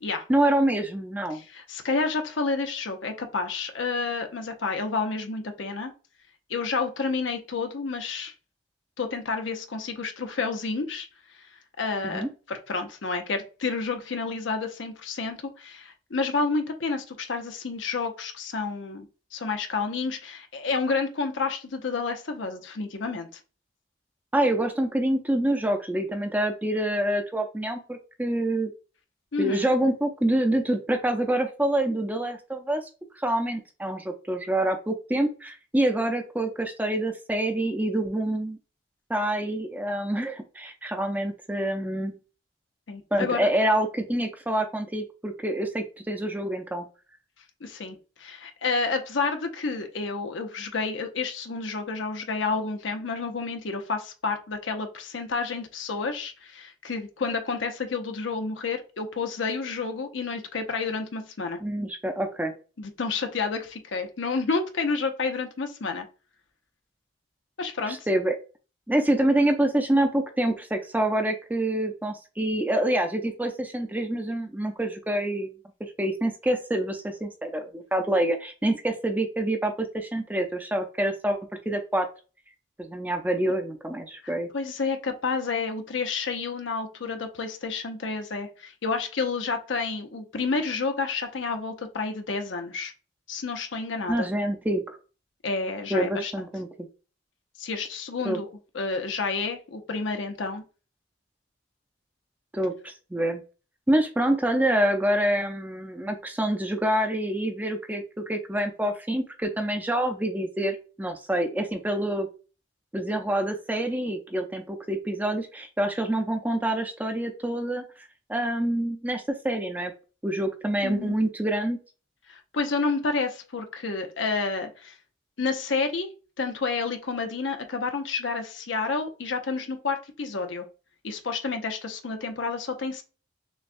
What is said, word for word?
Yeah. Não era o mesmo, não? Se calhar já te falei deste jogo, é capaz, hã, mas epá, ele vale mesmo muito a pena. Eu já o terminei todo, mas estou a tentar ver se consigo os troféuzinhos, hã, Uhum. porque pronto, não é, quero ter o jogo finalizado a cem por cento, mas vale muito a pena se tu gostares assim de jogos que são são mais calminhos. É é um grande contraste de The Last of Us, definitivamente. Ah, eu gosto um bocadinho de tudo nos jogos, daí também estar a pedir a a tua opinião, porque Uhum. jogo um pouco de de tudo. Por acaso agora falei do The Last of Us, porque realmente é um jogo que estou a jogar há pouco tempo e agora com a com a história da série e do boom que está aí, hum, realmente, hum, Sim. pronto, Agora é era algo que eu tinha que falar contigo, porque eu sei que tu tens o jogo então. sim. Ah, apesar de que eu eu joguei este segundo jogo eu já o joguei há algum tempo, mas não vou mentir, eu faço parte daquela percentagem de pessoas que quando acontece aquilo do Joel morrer, eu pausei o jogo e não lhe toquei para aí durante uma semana, Hum, jogar ok. de tão chateada que fiquei. Não não toquei no jogo para aí durante uma semana. Mas pronto. Percebo. É assim, eu também tenho a PlayStation há pouco tempo, por isso é que só agora é que consegui. Aliás, eu tive PlayStation três, mas eu nunca joguei, nunca joguei isso, nem sequer sabia, vou ser sincera, um bocado leiga, nem sequer sabia que havia para a PlayStation três, eu achava que era só a partir da quatro. Depois a minha avariou e nunca mais joguei. Pois é, capaz é, o três saiu na altura da PlayStation três, é. Eu acho que ele já tem o primeiro jogo acho que já tem à volta para aí de dez anos, se não estou Ah, enganada. já é antigo, É, já já é é bastante bastante. antigo. Se este Estou segundo, hã, já é, o primeiro então estou a perceber. Mas pronto, olha, agora é hum, uma questão de jogar e, e ver o que, é, que- o que é que vem para o fim, porque eu também já ouvi dizer, não sei, é assim, pelo desenrolar da série e que ele tem poucos episódios, eu acho que eles não vão contar a história toda hum, nesta série, não é? Porque o jogo também é uhum. muito grande. Pois eu não me parece, porque, hã, na série, tanto a Ellie como a Dina acabaram de chegar a Seattle e já estamos no quarto episódio. E supostamente esta segunda temporada só tem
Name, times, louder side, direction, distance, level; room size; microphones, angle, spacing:
voice 1, 0.3-1.4 12.0-12.3 24.3-28.7 29.4-32.9 33.1-38.6 39.1-42.2 43.1-46.9 61.6-62.5 67.9-68.3 68.9-75.5 75.8-81.4 81.7-82.1 82.8-84.5 94.1-95.0 95.9-96.7 98.2-98.4 102.5-103.4 103.9-112.3 112.9-119.9 120.2-121.8, right 1 dB, 10° right, 0.5 m, -26 dB
voice 2, 1.3-5.9 6.5-8.3 9.0-11.1 11.8-19.1 19.3-23.4 29.3-29.7 42.9-43.5 47.6-61.6 62.8-66.1 67.6-68.1 84.2-92.9 93.3-94.3 95.4-96.5 97.6-100.6 120.8-121.2 122.3-125.0 125.4-126.1 126.4-130.7 131.0-133.0, left 4 dB, 85° left, 0.7 m, -30 dB
6.2 x 2.2 x 2.5 m
head